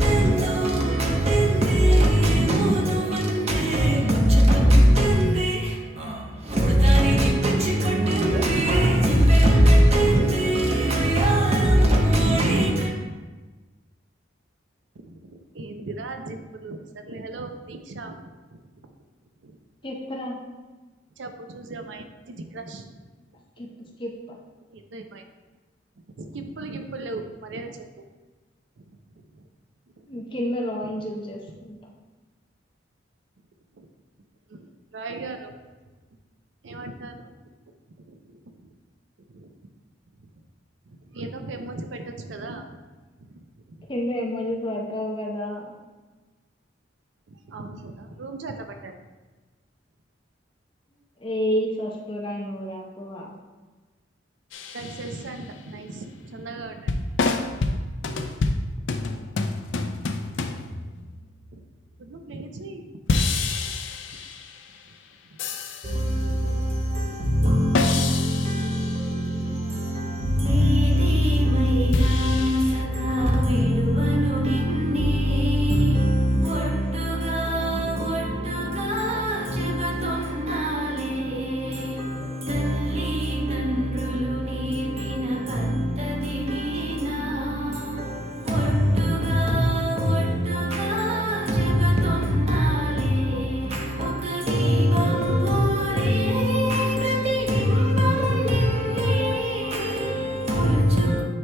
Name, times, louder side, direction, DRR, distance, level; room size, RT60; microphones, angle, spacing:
voice 1, 0.0-13.0 65.8-101.2, equal, 35° right, 0 dB, 0.9 m, -22 dB
voice 2, 14.9-18.2 18.5-18.9 19.4-19.6 21.2-22.9 24.7-25.2 26.2-27.8 28.8-29.5 30.0-30.1 33.7-33.9 34.5-35.5 36.6-37.3 38.1-38.7 39.3-39.5 40.2-40.3 40.9-42.7 43.2-43.9 47.3-48.9 54.7-58.4 60.3-60.4 61.5-61.6 62.0-62.9 64.8-64.9 65.3-65.4 66.2-66.5, right 3 dB, 75° right, 6 dB, 0.5 m, -38 dB
voice 3, 19.8-20.4 23.6-23.7 24.0-24.3 30.1-31.8 43.9-45.7 51.2-53.4, equal, 25° left, -1 dB, 0.7 m, -30 dB
sound 1, 54.5-55.5 56.9-61.8 63.1-64.9 65.4-66.3 67.7-69.5 71.9-72.8, left 3 dB, 80° left, 0.5 m, -28 dB
9.4 x 4.5 x 2.2 m, 1.3 s
head